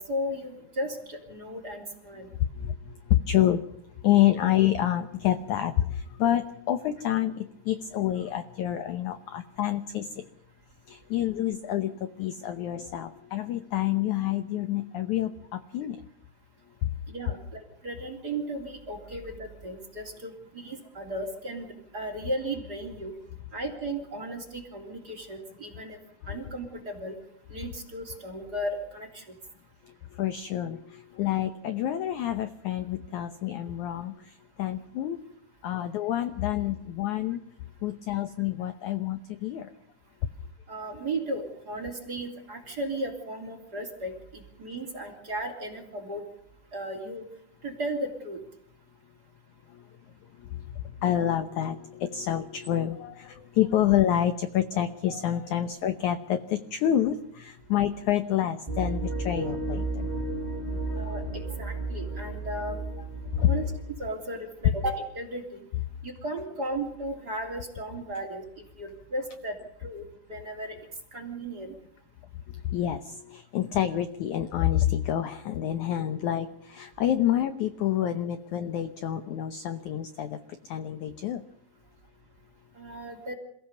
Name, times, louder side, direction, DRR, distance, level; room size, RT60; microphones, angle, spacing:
voice 1, 0.0-2.3 17.1-23.1 23.5-26.0 26.3-27.1 27.5-29.4 40.7-46.2 46.7-47.2 47.6-48.4 61.0-62.8 63.4-63.7 64.0-65.6 66.0-68.4 68.8-70.0 70.3-70.8 71.1-71.7 82.7-83.3, right 1 dB, 25° right, 2 dB, 3.3 m, -35 dB
voice 2, 2.5-10.2 10.9-16.0 16.8-17.0 26.3-26.4 29.8-35.2 35.6-37.4 37.8-39.7 49.7-49.8 50.4-60.0 60.9-61.1 61.7-61.8 63.4-63.5 72.5-81.4, left 12 dB, 70° left, 10 dB, 1.8 m, -28 dB
sound 1, 58.7-64.0, right 2 dB, 10° right, 4.6 m, -33 dB
27.5 x 16.0 x 7.0 m, 0.74 s
omnidirectional pair, 4.6 m